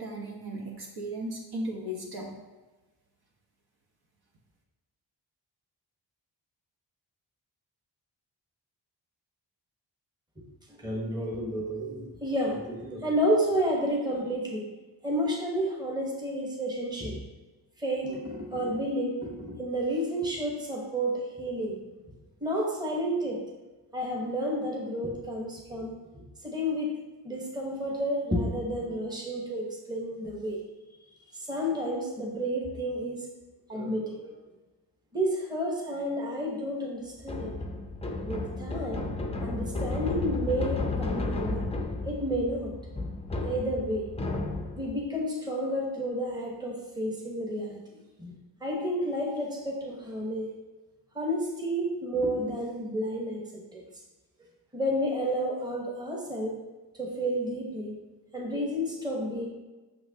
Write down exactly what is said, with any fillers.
turning an experience into wisdom. Yeah, and also I agree completely. Emotionally, honesty is essential. Faith or belief in the reason should support healing, not silent it. I have learned that growth comes from sitting with discomfort rather than rushing to explain the way. Sometimes the brave thing is admitting this hurts and I don't understand it. With time, understanding may come or it may not. Either way, we become stronger through the act of facing reality. I think life respects hone- honesty more than blind acceptance. When we allow our- ourselves to feel deeply and reasons stop being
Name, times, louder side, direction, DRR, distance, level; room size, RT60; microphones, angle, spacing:
voice 1, 0.0-2.3, right 1 dB, 60° right, -1 dB, 1.4 m, -36 dB
voice 2, 10.8-14.7 15.0-17.2 17.8-21.8 22.4-23.4 23.9-27.0 27.2-30.6 31.3-33.3 33.7-34.3 35.1-37.5 38.2-39.1 39.4-41.6 42.1-42.7 43.4-44.1 44.8-47.8 48.2-48.3 48.6-50.5 51.1-53.4 53.7-53.8 54.7-56.6 57.0-57.9 58.3-59.5, equal, 10° right, -2 dB, 1.1 m, -31 dB
sound 1, 37.2-45.0, left 2 dB, 15° left, 0.5 m, -33 dB
6.1 x 5.9 x 2.8 m, 1.2 s
wide cardioid pair, 100°, 43 cm